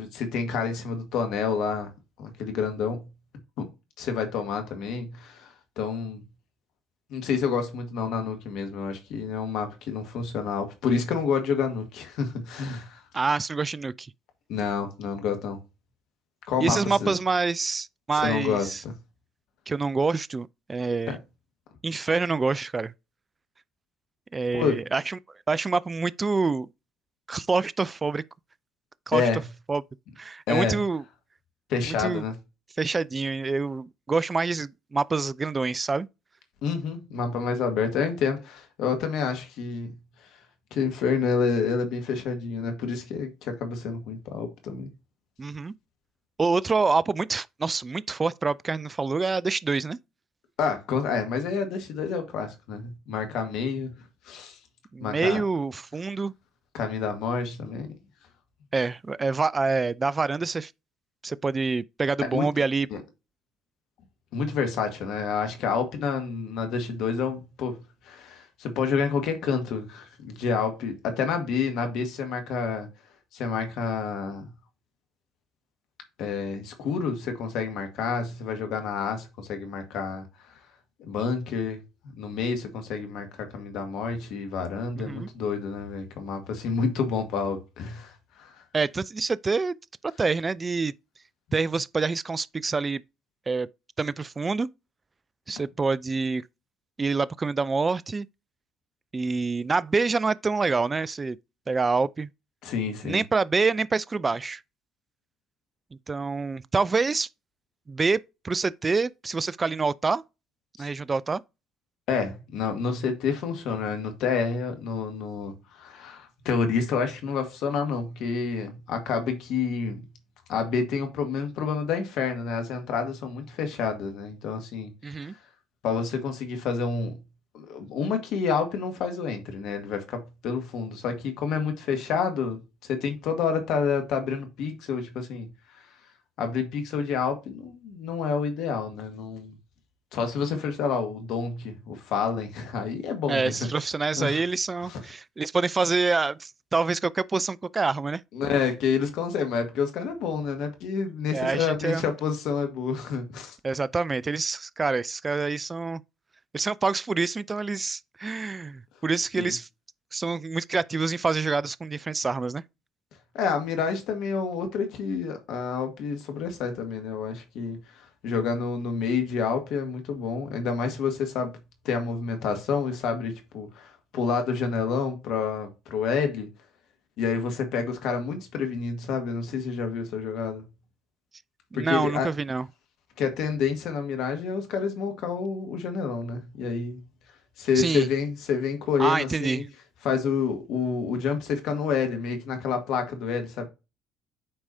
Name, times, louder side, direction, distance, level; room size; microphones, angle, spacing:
voice 1, 0.0-1.9 2.2-3.0 3.6-3.7 4.0-6.2 7.1-13.0 14.5-15.6 16.5-17.1 18.1-18.9 21.1-21.2 24.5-24.8 29.1-29.4 30.5-30.8 31.7-32.4 36.6-39.9 40.7-44.9 50.6-54.6 55.0-55.4 56.7-57.9 62.3-62.5 62.9-63.0 64.3-67.8 68.1-72.9 73.3-74.4 76.2-80.3 81.0-81.8 82.2-88.6 102.6-103.2 110.8-110.9 112.1-120.1 120.5-124.9 125.8-127.2 127.5-132.6 132.9-135.5 136.4-139.5 140.1-143.7 144.2-144.4 144.9-145.0 148.3-153.6 159.4-159.5 163.3-171.5 171.8-176.5 177.2-180.7 181.7-182.3 183.2-187.0 187.6-189.6 190.0-193.7, left 5 dB, 65° left, 1.7 m, -28 dB
voice 2, 13.1-14.1 16.6-18.8 19.7-21.1 21.8-22.9 24.3-25.2 25.5-26.7 27.3-28.2 29.1-29.3 29.7-29.8 30.2-31.0 31.9-32.2 32.8-36.1 45.4-45.7 46.4-50.0 54.9-56.3 58.7-60.7 61.2-62.9 85.0-85.3 88.7-89.8 90.2-90.9 91.5-93.0 93.5-93.7 94.0-94.7 95.5-96.4 97.0-98.3 99.1-101.4 101.7-102.3 103.0-104.6 106.1-107.3 107.9-110.2 110.8-111.4 125.0-125.3 143.3-148.2 151.3-152.0 153.6-156.0 156.5-159.7 160.1-162.6 181.7-182.7 187.8-188.1 189.0-189.6, right 4 dB, 30° right, 0.4 m, -26 dB
8.6 x 4.7 x 2.7 m
hypercardioid pair, 60°, 0 cm